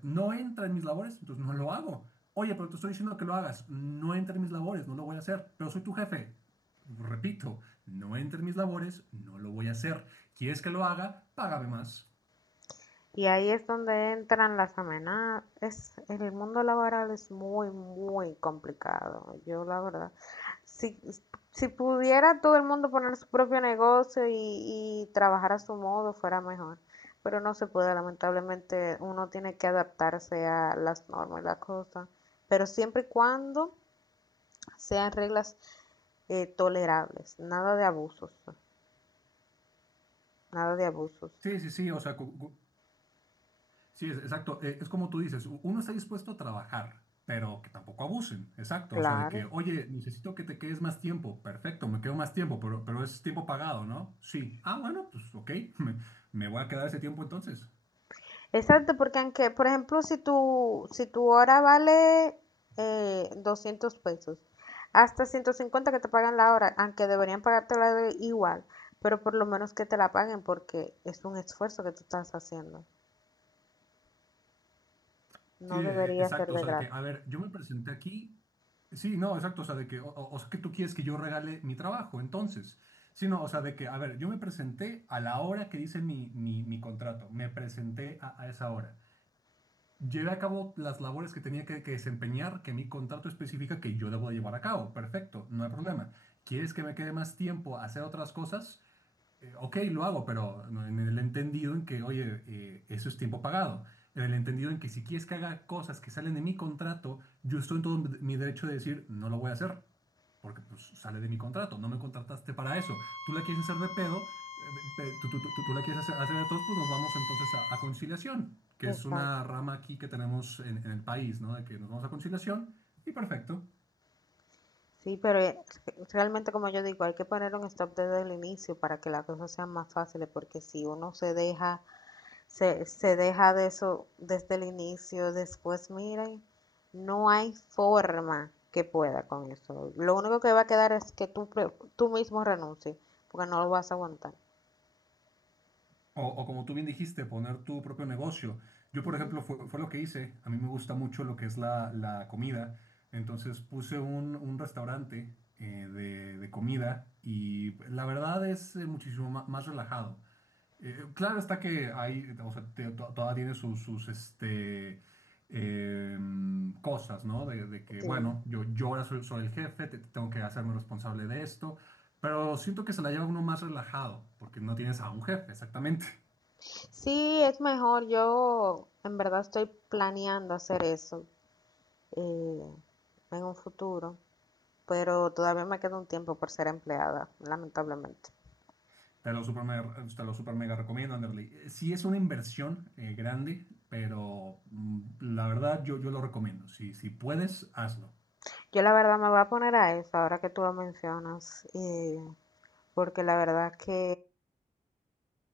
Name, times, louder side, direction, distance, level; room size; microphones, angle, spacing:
voice 1, 0.0-2.0 2.4-6.3 6.8-12.0 41.4-42.5 44.0-47.0 47.3-57.7 75.7-78.4 78.9-88.9 90.0-98.8 99.4-109.8 110.4-122.8 123.1-123.7 146.2-160.2 160.8-176.2 188.9-193.7 193.9-198.1, right 2 dB, 20° right, 0.8 m, -36 dB
voice 2, 13.2-15.8 16.1-21.2 21.5-32.1 32.5-33.7 34.8-35.7 36.3-37.1 37.4-38.1 40.5-41.1 49.0-49.4 58.1-62.3 62.8-72.8 75.6-76.8 118.9-119.3 125.1-125.6 126.0-136.4 136.9-138.5 138.7-141.7 142.0-142.9 143.3-144.3 149.0-149.3 168.0-168.2 176.6-181.2 182.2-182.8 183.3-184.2 184.9-188.1 198.4-202.3 203.0-204.1, left 4 dB, 25° left, 0.3 m, -29 dB
Wind instrument woodwind instrument, 112.6-117.9, left 4 dB, 50° left, 1.1 m, -38 dB
7.1 x 4.3 x 6.2 m
wide cardioid pair, 105°, 14 cm